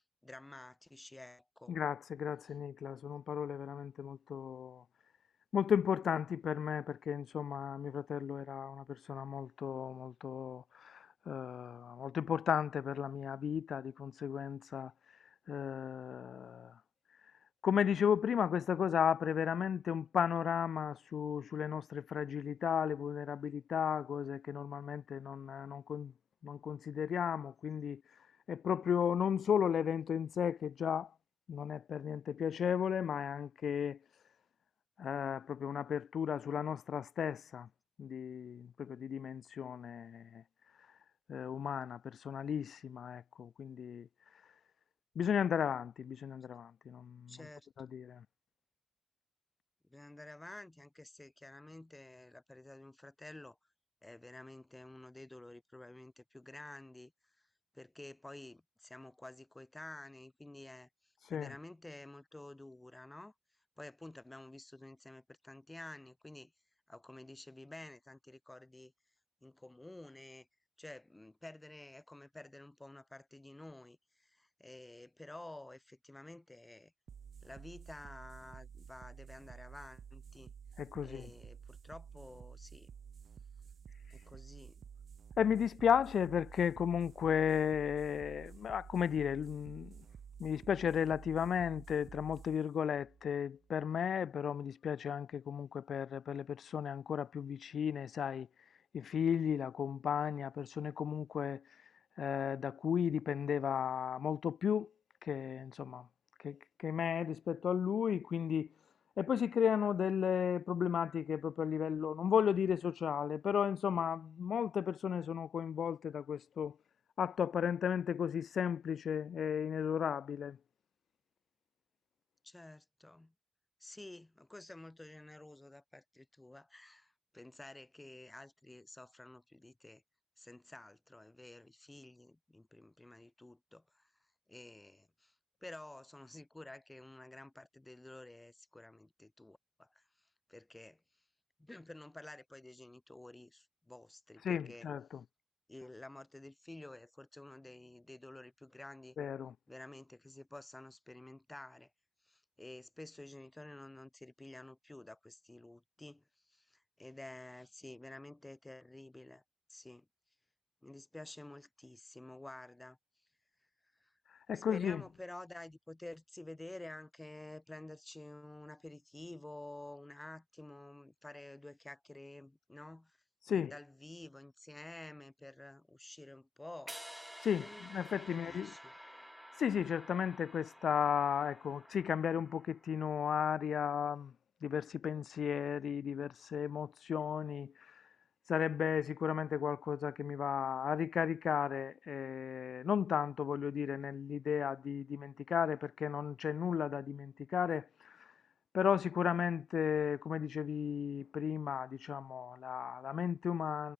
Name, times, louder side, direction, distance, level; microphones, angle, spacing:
voice 1, 0.2-1.8 47.3-47.7 49.9-53.6 54.0-57.1 57.7-60.9 61.3-63.3 63.8-66.5 66.9-68.9 69.4-70.5 70.8-76.9 77.4-80.5 81.0-82.9 84.1-84.8 122.4-123.3 123.8-130.0 130.4-134.1 134.5-135.3 135.6-140.0 140.5-141.0 141.6-144.9 145.7-149.2 149.7-151.9 152.3-156.2 156.5-159.4 159.7-160.1 160.8-163.0 164.0-164.1 164.5-173.2 173.5-177.0 177.6-177.9 178.3-178.9, left 2 dB, 15° left, 1.1 m, -51 dB
voice 2, 1.7-4.8 5.5-14.9 15.5-16.7 17.6-26.1 26.4-28.0 28.5-31.1 31.5-34.0 35.0-37.7 38.0-40.4 41.3-44.1 45.2-47.3 47.8-48.2 61.3-61.5 80.8-81.3 85.4-90.0 90.4-98.5 98.9-101.6 102.2-104.9 105.2-106.1 106.4-108.7 109.2-116.8 117.2-120.6 144.4-145.2 149.2-149.5 164.5-165.0 173.5-173.7 177.4-178.7 179.6-184.3 184.6-188.0 188.5-198.3 198.7-203.9, left 8 dB, 90° left, 0.7 m, -34 dB
sound 1, 77.1-94.1, right 7 dB, 75° right, 3.1 m, -53 dB
sound 2, 176.9-183.0, equal, ahead, 0.7 m, -52 dB
wide cardioid pair, 115°, 0 cm